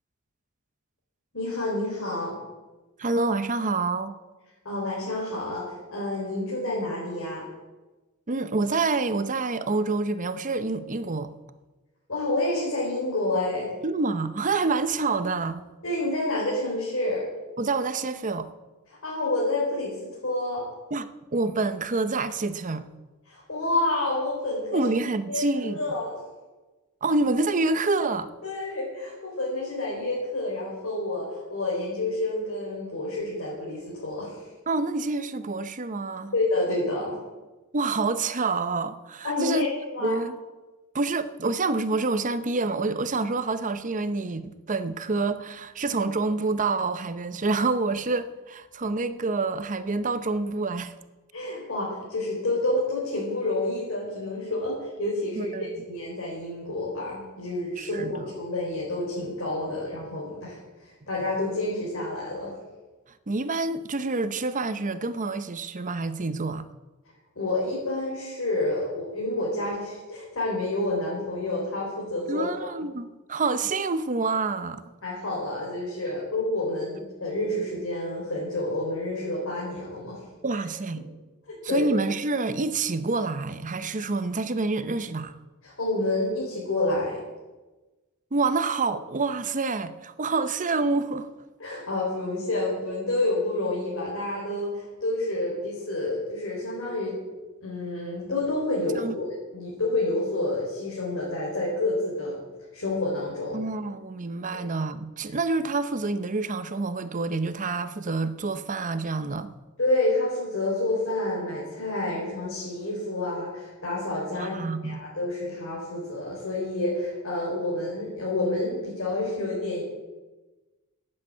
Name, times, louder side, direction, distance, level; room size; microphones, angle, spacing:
voice 1, 1.3-2.4 4.6-7.4 12.1-13.7 15.8-17.2 19.0-20.6 23.3-24.8 25.3-26.1 28.4-34.5 36.3-37.1 39.2-40.2 51.3-62.5 67.4-72.7 75.0-80.2 81.5-81.9 85.6-87.2 91.6-97.2 97.6-102.4 102.7-103.6 104.5-104.6 109.8-119.8, left 2 dB, 60° left, 4.4 m, -29 dB
voice 2, 3.0-4.2 8.3-11.3 13.8-15.6 17.6-18.5 20.9-22.9 24.7-25.8 27.0-28.3 34.7-36.3 37.7-39.7 40.0-40.3 40.9-50.9 55.4-55.7 57.8-58.1 63.3-66.7 72.3-74.8 80.4-81.1 81.6-85.4 88.3-91.3 99.0-99.1 103.5-109.5 114.4-115.1, right 3 dB, 35° right, 0.7 m, -27 dB
13.0 x 8.7 x 8.9 m
head